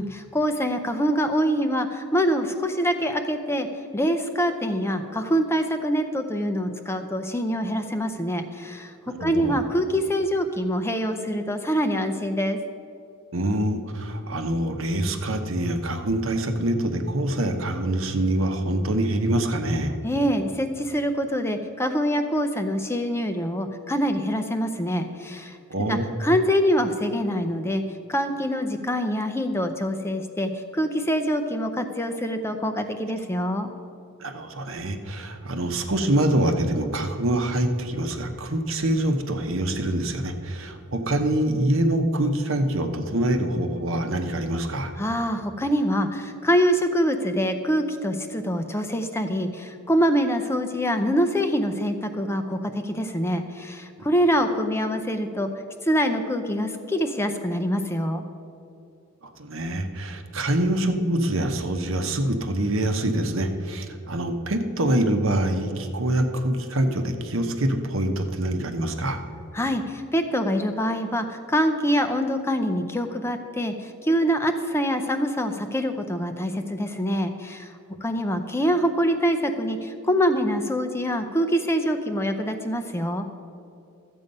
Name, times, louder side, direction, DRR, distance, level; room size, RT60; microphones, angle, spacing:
voice 1, 0.0-3.7 3.9-8.9 9.2-12.6 20.0-25.6 25.9-27.8 28.1-33.7 45.0-55.5 55.8-58.2 69.5-77.7 78.0-83.3, equal, 10° left, 7 dB, 0.5 m, -25 dB
voice 2, 9.1-9.6 13.3-19.9 25.7-26.1 34.2-44.9 59.2-69.2, right 1 dB, 65° right, 6 dB, 1.0 m, -25 dB
13.0 x 8.1 x 5.4 m, 2.6 s
head